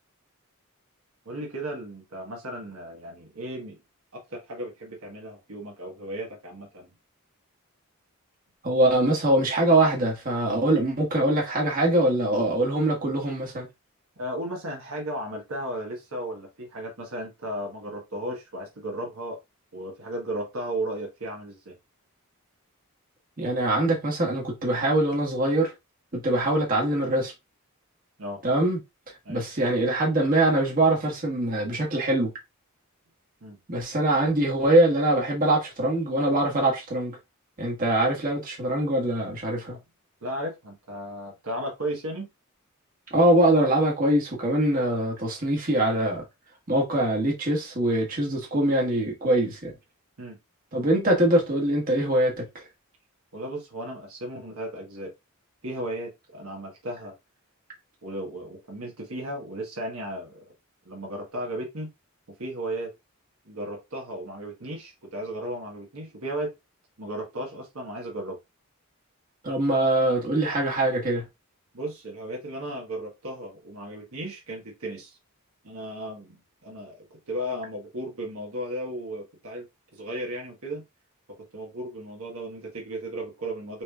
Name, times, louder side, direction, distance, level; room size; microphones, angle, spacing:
voice 1, 1.2-3.8 4.1-6.9 14.2-19.4 19.7-21.7 28.2-28.4 29.2-29.4 33.4-33.6 40.2-42.3 50.2-50.4 53.3-55.1 55.6-57.1 58.0-60.4 60.8-61.9 62.4-62.9 63.4-66.5 67.0-68.4 71.7-75.2 75.6-79.7 79.9-80.8 81.3-83.8, right 1 dB, 75° right, 1.3 m, -35 dB
voice 2, 8.6-13.7 23.4-25.7 26.1-27.3 28.4-28.8 29.3-32.3 33.7-37.2 37.6-39.8 43.1-46.2 46.7-49.7 50.7-52.6 69.4-71.2, right 1 dB, 40° right, 1.5 m, -23 dB
6.0 x 3.2 x 2.4 m
head